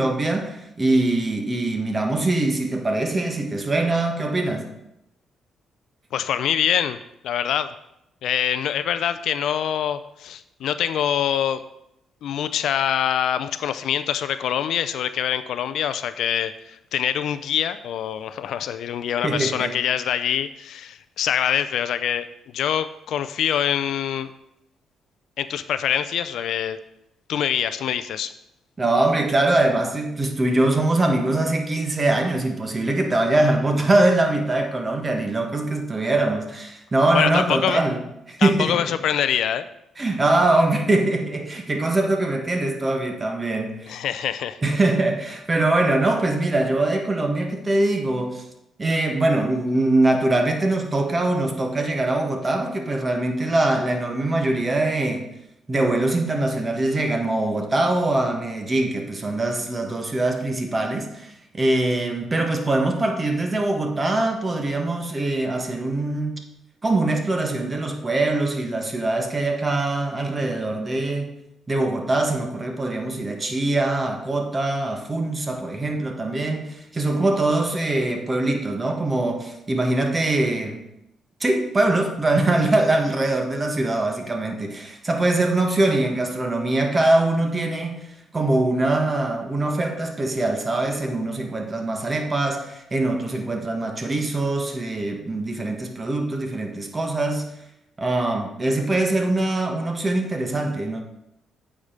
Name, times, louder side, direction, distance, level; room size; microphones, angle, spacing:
voice 1, 0.0-4.7 19.2-19.7 28.8-38.0 38.3-38.8 40.0-43.9 44.6-48.4 48.8-55.3 55.7-61.3 61.5-66.4 66.8-71.3 71.7-80.8 81.4-88.1 88.3-97.5 98.0-101.0, right 2 dB, 25° right, 1.4 m, -23 dB
voice 2, 6.1-7.7 8.2-11.6 12.2-22.3 22.5-24.3 25.4-26.8 27.3-28.3 37.1-37.8 38.4-39.7 43.9-44.6, left 9 dB, 75° left, 0.4 m, -24 dB
8.5 x 4.9 x 5.1 m
cardioid pair, 90°, 0 cm